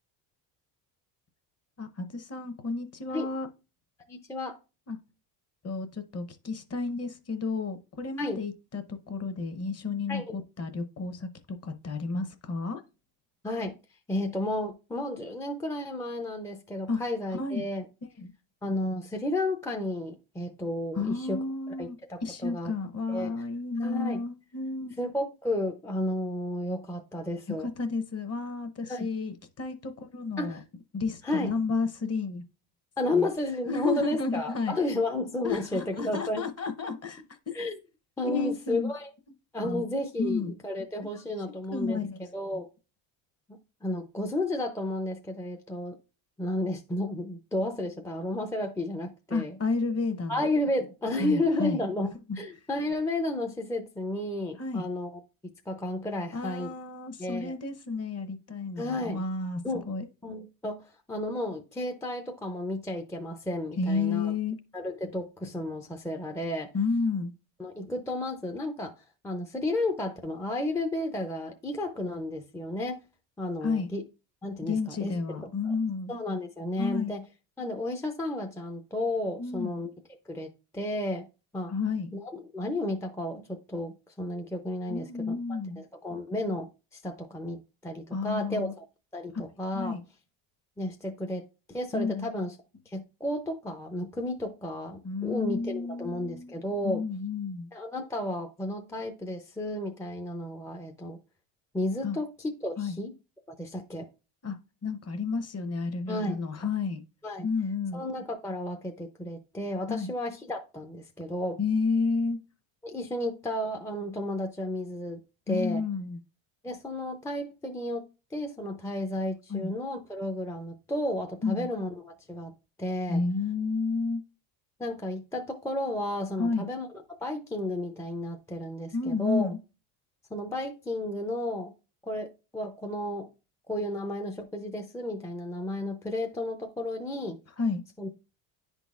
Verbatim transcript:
あ、あずさん、こんにちはい、は。こんにちは。あ、とちょっとお聞きしたいんですけど、これまではい、行ったところで印象にはい、残った旅行先とかってありますか？はい。えっと、もう、もうじゅうねんくらい前なんですけど、あ、海外はい。で、ええ、あの、スリランカに、えっあと、いっしゅうかんくらい行っあ、てたことがあっ一週間。て、わあ、いいなはい。あ。うん、すごく、あの、良かったです。よかったです。わあ、はい。私、行きたいところのあ、リストはい。ナンバースリーにあ、ナンバースです。リー、本当ですか？はい。後でワン、ツーも教えてください。あの、えーと、すごい、あの、ぜひ行うん。かれてほしいなと思うんですけ前ですか？ど、あの、ご存知だと思うんですけど、えっと、なんです、の、ど忘れしちゃった、アロマセラピーじゃなくあ、て、アイルベーダアーイルベーダ、アイはい、ルベはい。ーダの、アイルベーダの施設に、はい。あの、いつかかんくらい入っああ、それて、ですね、やりたいのは。はい。わあ、すもう、ごい。本当、あの、もう、携帯とかも見ちゃいけませんへみたいな、え、アルデトックスもさせられ、うん。あの行くとまず、なんか、あの、スリランカってもアーユルベーダが医学なんですよね。あの、はい。リ、なんていうんです現か、エステ地では。うとか。ん。そうなんですよね。はい。で、なんで、お医者さんがちゃんと、そうん。の、見てくれて、まあ、はい。な何を見たかをちょっとそんなに記憶になういんですけど、なんていうんん。ですか、こう、目の下とか見たりとか、手をあ触ったりあ、とはい。はか、い。ね、してくれて、それで多うん。分血行とかむくみとかうを見てるんだと思うんですん。けうど、ん。あなたはこのタイプですみたいなのが、えっと、水あ、と木とはい。火とかでしたっけ？あ、なんかありますよね、アイルベーはい。ダの。はい。はい。うんそのうん。中から分けてくれて、はい。私は火だったんですけえど、え、一緒に行ったあの友達は水うで、ん。で、そのタイプによって、その滞在中はい。のプログラムと、あと食べうん。るものが違っえて、え、なんか行ったところは、そのはい。食べ物がバイキングみたいになってるんでうすけど、んうん。そのバイキングの、これはこの、こういう名前の食事ですみたいな名前のプレートのところに、はい。その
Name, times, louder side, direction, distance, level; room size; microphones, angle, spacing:
voice 1, 1.8-3.5 4.9-5.0 5.6-12.8 16.9-17.0 17.4-17.6 18.2-18.3 20.9-22.0 22.2-24.9 27.6-30.6 30.9-32.4 33.1-33.3 33.7-34.7 35.4-37.5 38.2-38.9 39.6-39.8 40.2-40.6 41.7-42.2 49.3-50.4 51.2-51.8 52.3-52.4 54.6-54.9 56.3-59.6 59.9-60.1 63.8-64.6 66.7-67.3 73.6-73.9 74.6-76.1 76.8-77.1 79.4-79.8 81.7-82.1 84.9-85.8 88.1-88.7 89.7-90.0 91.9-92.3 95.0-96.5 96.8-97.7 102.0-102.2 102.8-103.0 104.4-107.0 107.4-108.0 109.9-110.1 111.6-112.4 115.5-116.2 119.5-119.7 121.4-121.7 123.1-124.2 126.4-126.7 128.9-129.6 137.6-137.8, left 4 dB, 30° left, 0.9 m, -31 dB
voice 2, 4.1-4.6 8.2-8.4 10.1-10.2 13.4-13.7 14.1-17.8 18.6-21.4 21.8-22.7 23.1-23.3 23.8-24.2 25.0-27.7 28.9-29.1 30.4-30.6 31.2-31.5 33.0-36.5 37.5-37.8 38.2-39.1 39.5-42.0 42.3-42.7 43.5-46.0 46.4-49.6 50.3-52.1 52.4-55.2 55.7-56.7 57.2-57.5 58.8-59.2 59.6-59.9 60.2-64.3 64.7-66.7 67.6-68.9 69.2-73.0 73.4-74.0 74.4-75.4 75.6-75.7 76.1-77.2 77.6-79.9 80.3-81.3 81.5-81.7 82.1-88.8 89.1-89.9 90.8-92.6 92.9-97.0 97.7-101.2 101.7-103.1 103.6-104.1 106.1-106.4 107.2-107.5 107.9-111.6 112.8-115.8 116.6-122.5 122.8-123.2 124.8-126.9 127.2-129.5 130.3-131.7 132.0-133.3 133.7-137.4 138.0-138.1, left 1 dB, 5° left, 0.5 m, -32 dB
10.0 x 4.0 x 2.4 m
supercardioid pair, 95°, 48 cm